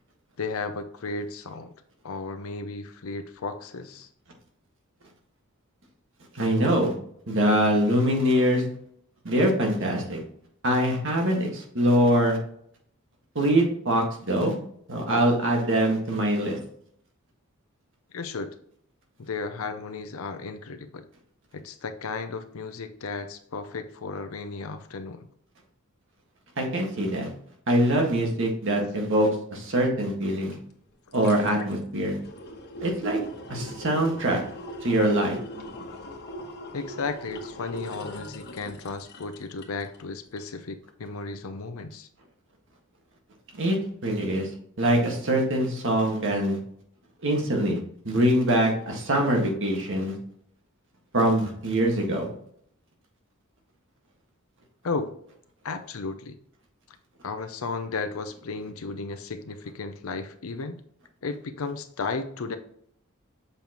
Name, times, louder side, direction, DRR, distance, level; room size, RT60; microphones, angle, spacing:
voice 1, 0.4-1.7 2.0-4.1 18.1-18.5 19.2-21.0 21.5-25.3 36.7-42.1 54.8-55.1 55.6-56.4 57.2-60.8 61.2-62.6, left 4 dB, 70° left, 8 dB, 0.6 m, -34 dB
voice 2, 6.3-6.9 7.3-8.6 9.2-10.2 10.6-12.4 13.4-14.6 14.9-16.6 26.6-27.3 27.7-30.6 31.1-32.2 32.8-33.2 33.5-34.4 34.8-35.4 43.5-43.8 44.0-44.5 44.8-46.6 47.2-47.8 48.1-50.2 51.1-52.3, right 1 dB, 60° right, 1 dB, 1.7 m, -23 dB
sound 1, 30.5-30.6 30.9-40.0 40.4-40.5, left 1 dB, 50° left, 1.2 m, -40 dB
7.1 x 5.4 x 3.0 m, 0.65 s
head